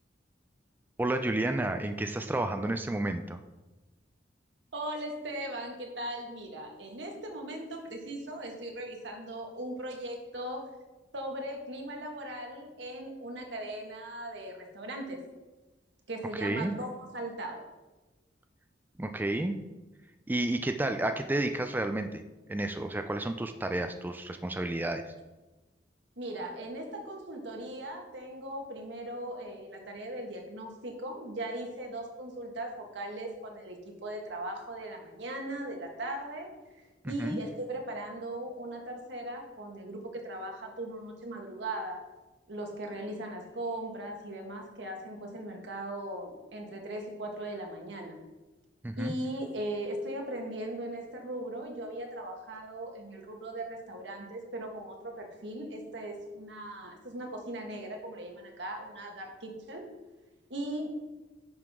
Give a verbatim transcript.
Hola Juliana, ¿en qué estás trabajando en este momento? Hola Esteban, ¿qué tal? Mira, en este momento preciso estoy revisando un proyecto sobre clima laboral en una cadena de restaurantes que se Ok, llama Topo Saltado. ok. ¿Y, y qué tal? ¿A qué te dedicas realmente en eso? O sea, ¿cuáles son tus tareas, tus responsabilidades? Mira, en esta consultoría tengo primero eh, la tarea del diagnóstico. Ya hice dos consultas focales con el equipo de trabajo de la mañana, de la tarde, y Ujú. estoy preparando una tercera con el grupo que trabaja turno noche madrugada, los que realizan las compras y demás que hacen pues el mercado entre tres y cuatro de la mañana. Ujú. Y eh, estoy aprendiendo en este rubro. Yo había trabajado en el rubro de restaurantes, pero con otro perfil. Esta es una, esta es una cocina negra, como le llaman acá, una dark kitchen. Y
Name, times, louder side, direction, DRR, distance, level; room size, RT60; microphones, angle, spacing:
voice 1, 1.0-3.4 16.4-16.7 19.0-19.6 20.3-22.2 22.5-25.1 37.0-37.4 48.8-49.1, right 1 dB, 10° right, 7 dB, 0.3 m, -31 dB
voice 2, 4.7-10.6 11.1-15.2 16.1-17.6 26.2-36.5 37.0-42.0 42.5-48.2 49.0-59.9 60.5-61.0, right 1 dB, 80° right, 2 dB, 1.5 m, -38 dB
9.6 x 5.8 x 3.6 m, 1.1 s
head